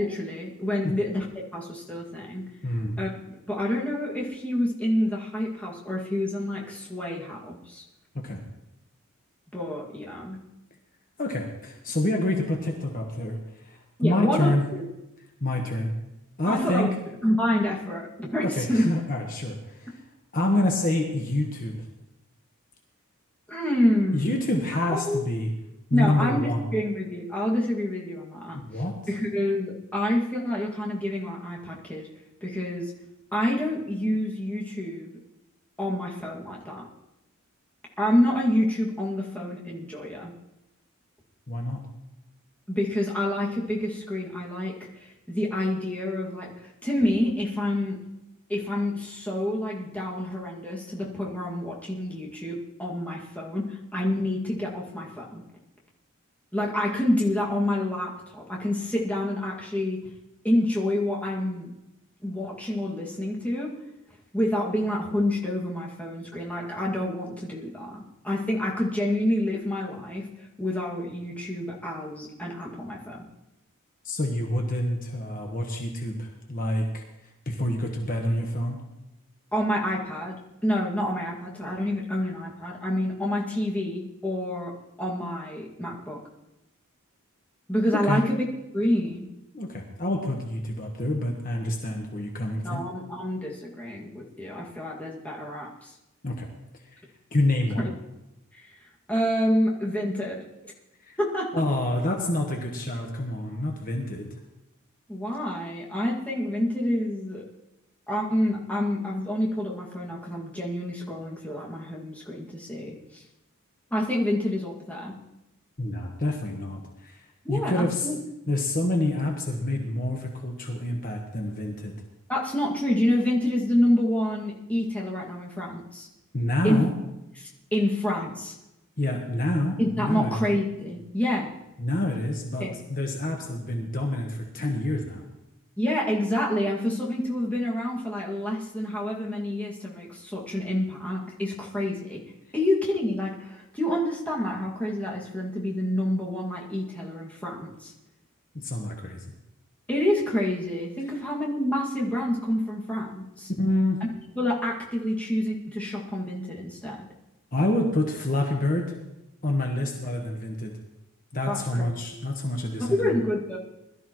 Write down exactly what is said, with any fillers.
literally when the, the Hype House was still a thing. Mm. Uh, but I don't know if he was in the Hype House or if he was in like Sway House. Okay. But yeah. Okay, so we agree to put TikTok up there. Yeah, my turn. Of, my turn. I, I think combined effort. Okay. All right, sure. I'm gonna say YouTube. Mm. YouTube has to be. No, I'm disagreeing with you. I'll disagree with you on that. What? Because I feel like you're kind of giving my iPad kid, because I don't use YouTube on my phone like that. I'm not a YouTube on the phone enjoyer. Why not? Because I like a bigger screen. I like the idea of like, to me, if I'm if I'm so like down horrendous to the point where I'm watching YouTube on my phone, I need to get off my phone. Like I can do that on my laptop. I can sit down and actually enjoy what I'm watching or listening to without being like hunched over my phone screen. Like I don't want to do that. I think I could genuinely live my life without YouTube as an app on my phone. So you wouldn't uh, watch YouTube like before you go to bed on your phone? On my iPad. No, not on my iPad. So I don't even own an iPad. I mean on my T V or on my MacBook. Because okay. I like a big screen. Okay, I will put YouTube up there, but I understand where you're coming from. No, I'm, I'm disagreeing with you. I feel like there's better apps. Okay. You name one. Um, Vinted. Oh, that's not a good shout. Come on, not Vinted. Why? I think Vinted is. Um, I'm. I've only pulled up my phone now because I'm genuinely scrolling through like my home screen to see. I think Vinted is up there. No, definitely not. You yeah, could have. There's so many apps that have made more of a cultural impact than Vinted. That's not true. Do you know Vinted is the number one e-tailer right now in France? Now. In, in France. Yeah, now. Is that now not crazy? Yeah. Now it is, but it, there's apps that have been dominant for ten years now. Yeah, exactly. And for something to have been around for like less than however many years to make such an impact is crazy. Are you kidding me? Like, do you understand like how crazy that is for them to be the number one like e-tailer in France? It's not that crazy. It is crazy. Think of how many massive brands come from France, mm. and people are actively choosing to shop on Vinted instead. I would put Flappy Bird on my list rather than Vinted. That's, that's how much. That's how much I disagree. Flappy Bird is good though.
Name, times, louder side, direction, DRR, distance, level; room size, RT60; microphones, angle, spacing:
voice 1, 0.0-2.4 3.0-7.8 9.5-10.4 14.0-14.8 16.5-16.9 17.2-18.9 23.5-24.4 24.9-25.2 25.9-28.6 29.1-32.1 32.4-32.9 33.3-35.1 35.8-36.9 38.0-40.3 42.7-44.7 45.0-46.5 46.8-48.0 48.5-55.4 56.5-60.0 60.4-61.7 62.2-63.7 64.3-70.3 70.6-73.2 79.5-80.4 80.6-84.7 85.0-86.2 87.7-88.5 88.7-89.3 92.6-95.9 97.8-97.9 98.5-98.6 99.1-100.4 101.2-101.6 105.1-107.4 108.1-113.2 113.9-115.2 117.4-118.2 122.3-126.1 126.6-126.8 127.4-128.5 129.8-131.5 132.6-132.8 135.8-142.2 142.5-147.9 149.9-153.5 154.4-157.0 161.5-161.9 162.8-163.6, left 1 dB, 5° left, -3 dB, 2.1 m, -28 dB
voice 2, 2.6-2.9 8.1-8.4 11.2-13.4 13.6-14.6 15.4-15.9 16.4-16.9 18.4-20.0 20.3-21.8 24.1-25.5 25.9-26.6 28.5-28.9 41.5-41.8 74.0-77.0 77.5-78.8 88.1-88.2 89.5-92.8 96.2-96.5 97.3-97.9 101.1-101.2 101.5-104.3 115.8-117.2 117.5-118.1 118.5-121.9 126.3-126.9 129.0-130.4 131.8-135.2 148.5-149.2 153.5-154.0 157.5-158.8 159.4-160.7 161.3-163.1, left 1 dB, 40° left, 1 dB, 1.3 m, -27 dB
21.5 x 13.0 x 3.1 m, 0.94 s
head